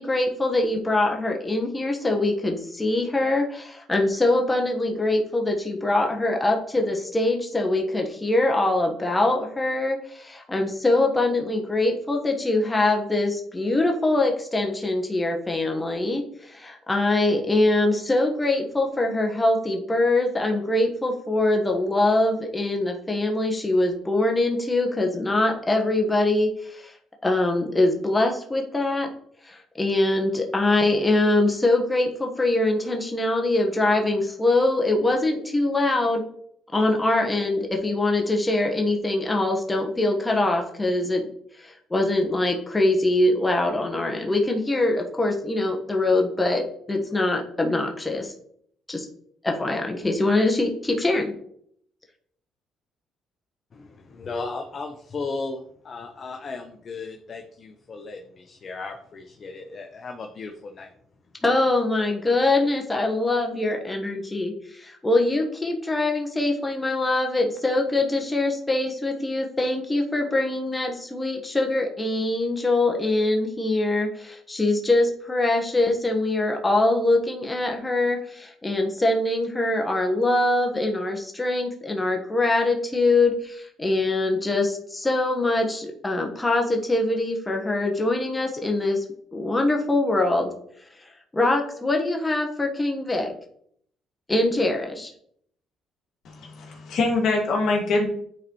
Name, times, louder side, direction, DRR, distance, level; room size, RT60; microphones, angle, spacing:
voice 1, 0.0-26.9 27.2-29.1 29.4-36.2 36.7-41.2 41.6-46.6 46.9-48.3 48.9-49.1 49.4-51.3 61.4-89.0 89.3-90.5 91.0-93.3 94.3-95.1, left 2 dB, 15° left, 2 dB, 1.2 m, -23 dB
voice 2, 53.7-60.9, left 3 dB, 45° left, 4 dB, 0.7 m, -36 dB
voice 3, 96.2-98.0, left 3 dB, 70° left, -1 dB, 2.0 m, -24 dB
9.8 x 4.0 x 3.1 m, 0.66 s
supercardioid pair, 75°, 0 cm